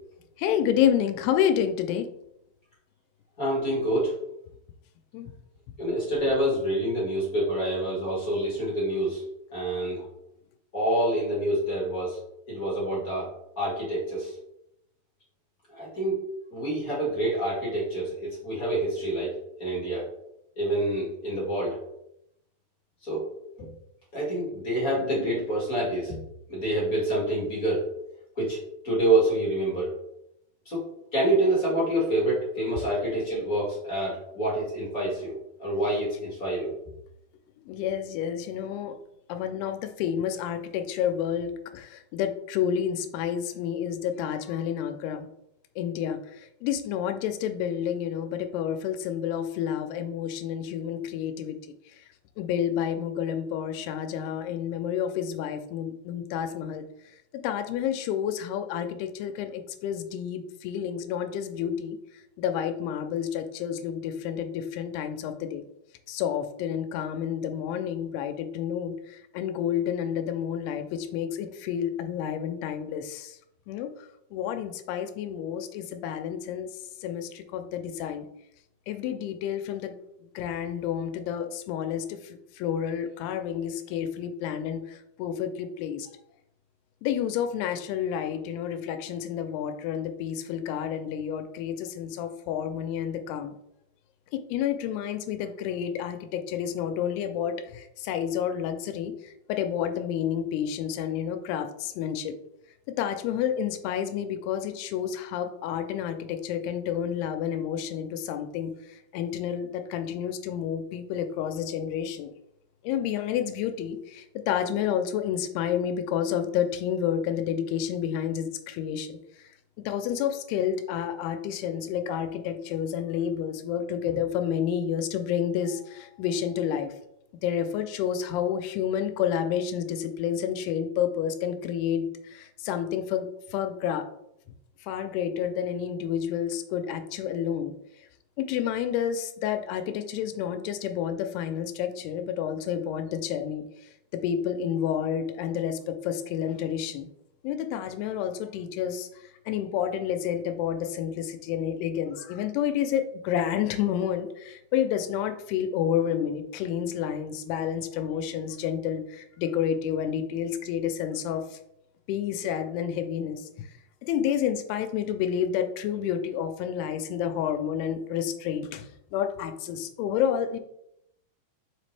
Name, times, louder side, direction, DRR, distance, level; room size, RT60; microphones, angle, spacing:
voice 1, 0.4-2.1 5.1-5.3 37.6-39.0 39.3-45.3 45.8-51.6 52.4-56.8 57.4-62.0 62.4-65.6 66.1-73.4 73.7-76.7 77.0-78.3 78.9-79.9 80.2-86.1 87.0-93.5 94.3-102.3 102.9-108.7 109.1-112.3 112.8-119.2 119.9-126.9 127.4-134.1 134.8-137.7 138.4-143.7 144.1-147.1 147.4-149.1 149.5-161.4 162.1-163.7 164.0-170.6, left 9 dB, 85° left, 7 dB, 2.6 m, -29 dB
voice 2, 3.4-4.1 5.8-9.2 9.5-10.0 10.7-12.2 12.5-13.3 13.5-14.3 15.7-16.2 16.5-20.0 20.6-21.8 23.0-23.3 23.6-23.7 24.1-26.2 26.5-27.8 28.3-28.6 28.8-29.9 30.6-30.8 31.1-35.3 35.6-36.7, right 1 dB, 35° left, -6 dB, 1.4 m, -27 dB
5.9 x 5.0 x 3.3 m, 0.78 s
omnidirectional pair, 4.6 m